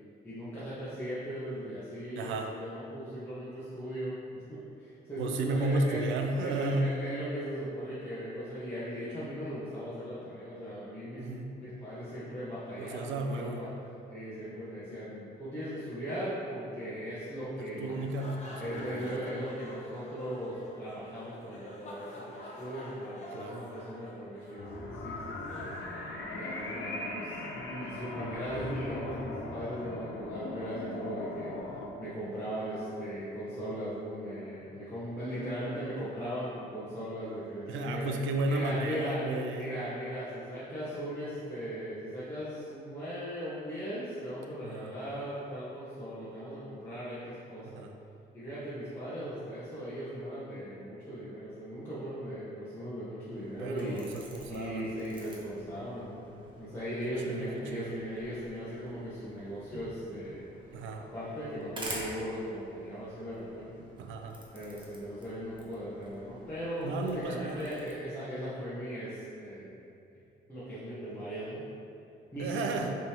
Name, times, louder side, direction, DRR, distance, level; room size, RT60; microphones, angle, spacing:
voice 1, 0.2-6.1 6.4-11.3 11.6-13.7 14.1-18.0 18.6-25.6 26.3-31.5 32.0-38.1 38.4-39.2 39.5-47.8 48.3-54.0 54.5-60.4 60.9-63.7 64.5-69.7 70.5-71.6 72.3-72.9, equal, 10° left, -13 dB, 1.2 m, -38 dB
voice 2, 2.2-2.6 5.2-7.1 11.2-11.6 12.8-13.7 17.8-19.2 23.3-23.6 37.7-39.8 44.6-45.0 47.6-48.0 53.6-54.9 57.2-58.0 60.7-61.0 64.0-64.4 66.8-67.7 72.4-72.9, right 2 dB, 80° right, 4 dB, 0.5 m, -33 dB
sound 1, 17.7-26.7, left 1 dB, 35° left, 1.0 m, -48 dB
sound 2, 24.6-31.9, left 2 dB, 80° left, 0.6 m, -39 dB
sound 3, 53.3-67.9, right 1 dB, 25° right, 0.9 m, -49 dB
5.2 x 3.4 x 2.9 m, 2.5 s
cardioid pair, 90°, 20 cm